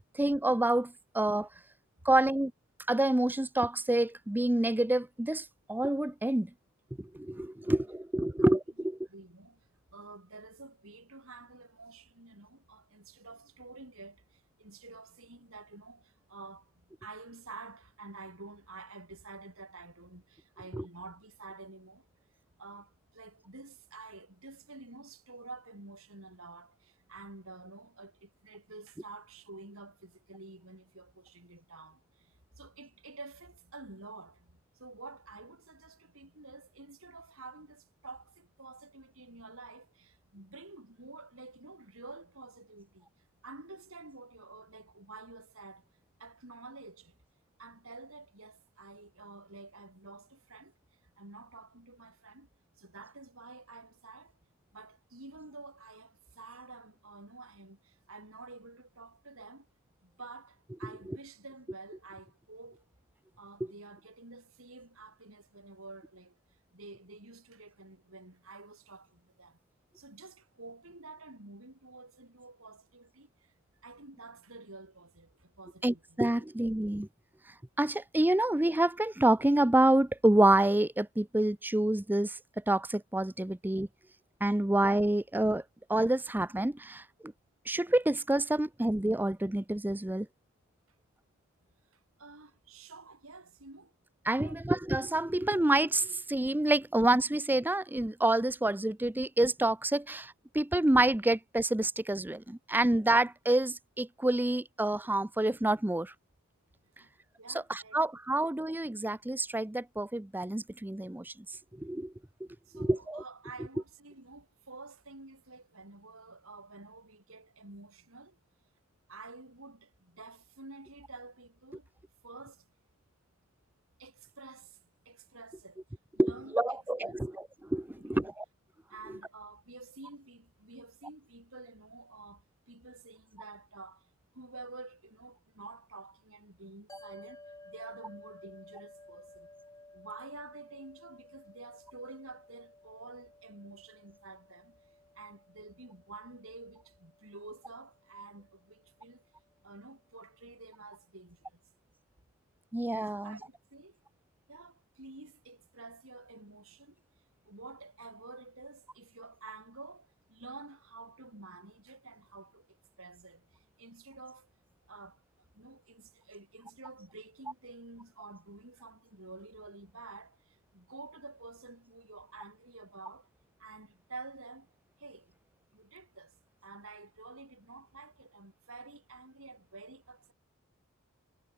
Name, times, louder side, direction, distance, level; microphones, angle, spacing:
voice 1, 0.1-1.5 2.0-2.5 2.9-6.5 7.0-9.0 20.7-20.8 61.1-61.2 75.8-77.1 77.8-82.4 82.7-83.9 84.4-85.6 85.9-87.3 87.7-90.3 94.3-106.1 107.5-111.5 111.7-112.1 112.7-113.2 126.2-128.4 152.7-153.4, right 1 dB, 10° right, 0.5 m, -28 dB
voice 2, 9.1-9.6 9.9-16.7 17.0-22.0 22.6-43.1 43.4-45.8 46.2-47.1 47.6-50.7 51.2-52.5 52.8-54.3 54.7-59.7 60.0-62.8 63.4-66.3 66.7-69.6 69.9-73.3 73.8-76.4 84.6-84.7 92.2-93.9 94.3-94.6 107.0-107.1 107.4-108.0 112.7-118.4 119.1-121.9 122.2-122.6 124.0-124.8 125.0-125.8 126.1-127.2 128.0-128.3 128.9-132.4 132.7-134.0 134.3-139.5 139.9-144.7 145.2-149.2 149.6-151.5 153.1-154.0 154.5-157.0 157.4-162.7 163.0-164.5 164.9-165.2 165.5-173.3 173.6-174.7 175.0-175.3 175.7-176.3 176.6-180.3, right 3 dB, 75° right, 5.0 m, -49 dB
sound 1, 136.9-149.4, left 2 dB, 15° left, 7.8 m, -56 dB
head